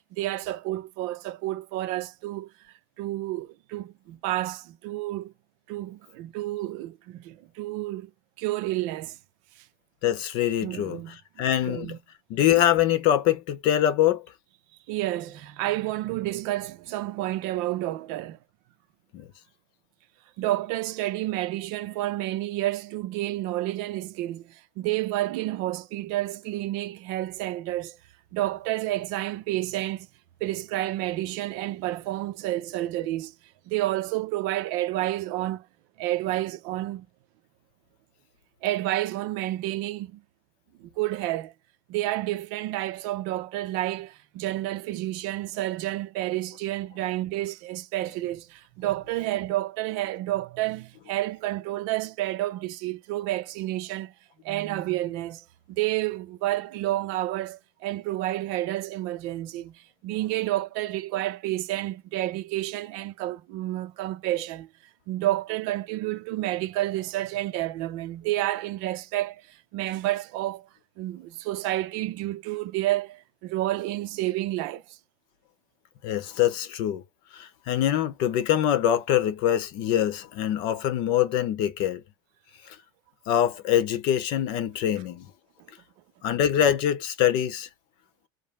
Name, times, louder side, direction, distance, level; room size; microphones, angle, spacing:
voice 1, 0.1-2.5 3.0-5.3 5.7-8.1 8.4-9.2 9.6-9.7 10.6-12.0 14.9-18.4 20.4-28.0 28.3-30.1 30.4-33.3 33.7-35.7 36.0-37.1 38.6-40.2 40.8-41.5 41.9-54.1 54.4-64.7 65.1-70.7 71.0-75.0, right 15 dB, 55° right, 0.7 m, -30 dB
voice 2, 10.0-11.0 11.4-11.9 12.3-14.2 19.1-19.3 76.0-77.0 77.3-82.0 82.7-82.8 83.3-85.3 86.2-87.7, left 11 dB, 50° left, 0.8 m, -24 dB
5.1 x 2.1 x 4.2 m
cardioid pair, 170°, 10 cm